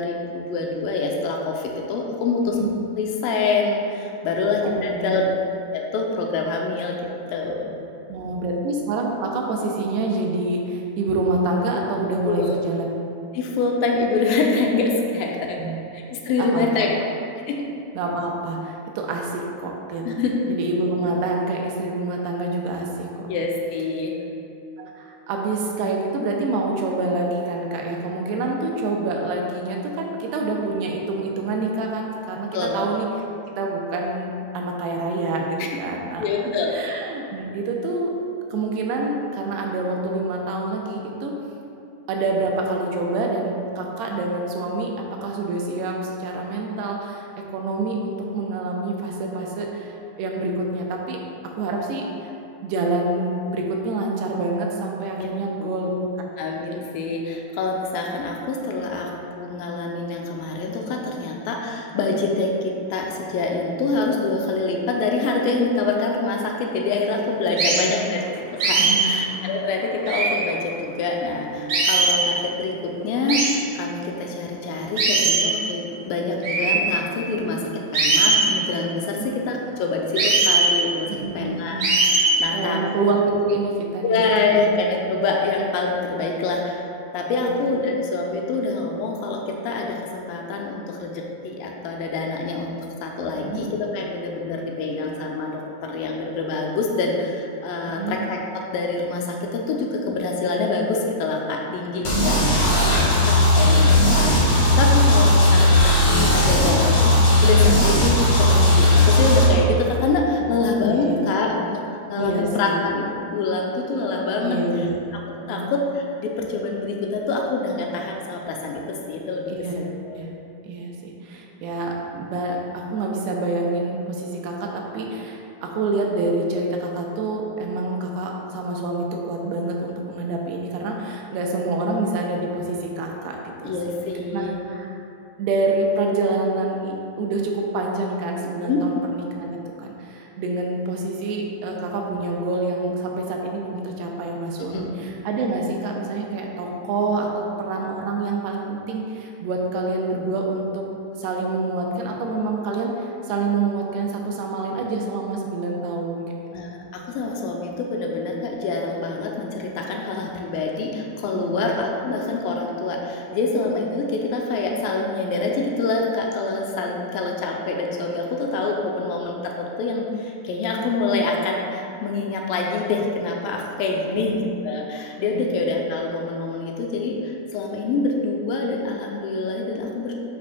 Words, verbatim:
dua ribu dua dua ya setelah Covid itu aku mutusin resign, barulah gagal itu program hamil gitu. Oh, berarti sekarang Kakak posisinya jadi ibu rumah tangga atau udah mulai kerja lagi? Di full-time ibu rumah tangga sekarang, istri Nggak rumah apa-apa tangga. nggak apa-apa, itu asik kok gitu. Jadi ibu rumah tangga, istri rumah tangga juga asik kok. Iya sih. Habis kayak gitu berarti mau coba lagi kan, Kak, ya, kemungkinan tuh coba laginya tuh kan kita udah punya hitung-hitungan nih, Kak, kan, karena kita tahu Betul. nih kita bukan anak kaya raya gitu kan. Nah Iya betul. nah itu tuh kemungkinan karena ada waktu lima tahun lagi, itu ada berapa kali coba dan Kakak dengan suami apakah sudah siap secara mental, ekonomi untuk mengalami fase-fase yang berikutnya? Tapi aku harap sih jalan berikutnya lancar banget sampai akhirnya goal gitu, Kak. Amin sih. Kalau misalkan aku setelah aku ngalamin yang kemarin tuh, Kak, ternyata budget yang kita sediain tuh harus dua kali lipat dari harga yang ditawarkan rumah sakit. Jadi akhirnya aku belajar banyak dari situ, Kak. Karena ternyata kita over budget juga. Nah, kalau target berikutnya karena kita cari-cari katanya waktu banyak juga reaksi di rumah sakit Penang, kemungkinan besar sih kita coba di situ kali, rumah sakit Penang. Nah Oh, tapi peluang untuk ini kita iya, gitu. pengen coba yang paling terbaik lah. Tapi aku dan suami itu udah ngomong kalau kita ada kesempatan untuk rezeki atau ada dananya untuk satu lagi, kita pengen bener-bener dipegang sama dokter yang bener bagus dan, eee, track Mhm. record dari rumah sakit itu juga keberhasilannya bagus gitu loh, Kak, tinggi. Tapi kalau misalkan ada yang udah sendiri aku sih udah kayak gitu, Kak, karena lelah banget, Kak, Iya ngalamin sih. perasaan itu bulan tuh tuh lelah banget. Iya iya. Aku tuh takut di percobaan berikutnya tuh aku udah nggak tahan sama perasaan itu sih, itu lebih ke Iya situ. iya iya sih. Ya ba aku nggak bisa bayangin posisi Kakak, tapi aku lihat dari cerita Kakak tuh emang Kakak sama suami tuh kuat banget untuk menghadapi ini, karena nggak semua orang bisa ada di posisi Kakak gitu Iya sih. Nah, sih. dari perjalanan i udah cukup panjang kan sembilan tahun Mhm. pernikahan itu kan, dengan posisi, eee, Kakak punya goal yang sampai saat ini belum tercapai sama suami. Mhm. Ada nggak sih, Kak, misalnya kayak tokoh atau peran orang yang paling penting buat kalian berdua untuk saling menguatkan atau memang kalian saling menguatkan satu sama lain aja selama sembilan tahun kayak gitu? Nah, aku sama suami itu bener-bener, Kak, jarang banget menceritakan hal-hal pribadi keluar bahkan bahkan ke orang tua. Jadi selama itu kita kayak saling menyadari aja gitu lah, Kak, kalau saling kalau capek dan suami aku tuh tahu momen-momen tertentu yang kayaknya aku mulai akan mengingat lagi deh kenapa aku kayak gini gitu. Dia tuh kayak udah tahu momen-momen itu, jadi selama ini berdua dan alhamdulillah dan aku ber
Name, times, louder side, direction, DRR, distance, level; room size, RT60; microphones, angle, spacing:
voice 1, 0.0-2.6 3.0-5.3 5.7-7.0 7.3-7.8 12.2-12.6 13.3-15.6 15.9-16.9 17.5-17.7 20.0-20.4 23.3-24.1 32.5-32.8 35.6-35.7 36.2-36.8 55.2-55.3 55.6-55.7 56.4-59.1 59.4-68.2 68.5-81.8 82.1-82.8 84.0-86.9 87.1-92.7 93.0-102.4 102.9-111.7 112.1-114.6 115.5-119.5 119.8-120.2 133.6-134.6 138.6-138.8 144.7-144.9 156.5-180.1, left 3 dB, 85° left, 0 dB, 2.0 m, -25 dB
voice 2, 4.6-5.2 8.1-12.9 15.6-15.8 16.4-16.7 17.9-20.1 20.5-23.3 24.8-33.1 33.5-38.1 38.5-41.4 42.1-51.2 51.6-52.3 52.6-55.9 67.7-67.9 68.8-69.2 79.1-79.3 81.1-81.7 82.5-84.1 84.6-84.8 85.4-85.6 87.4-87.7 93.3-93.7 97.9-98.2 101.9-102.2 102.6-102.8 103.3-103.6 110.4-110.5 110.8-111.2 112.2-112.9 114.4-115.0 115.4-115.7 119.5-119.8 120.1-120.3 120.6-133.7 134.3-134.9 135.4-150.9 151.2-156.3 161.4-161.6 168.8-168.9 174.1-174.4 175.2-175.6, right 2 dB, 85° right, 0 dB, 2.8 m, -27 dB
sound 1, 67.6-67.8 68.6-69.2 70.1-70.5 71.7-72.3 73.3-73.6 75.0-75.6 76.4-76.8 77.9-78.5 80.2-80.7 81.8-82.4, right 3 dB, 65° right, 2.8 m, -19 dB
sound 2, 102.0-109.4, left 1 dB, 60° left, 1.5 m, -16 dB
8.3 x 6.1 x 2.2 m, 2.6 s
omnidirectional pair, 4.7 m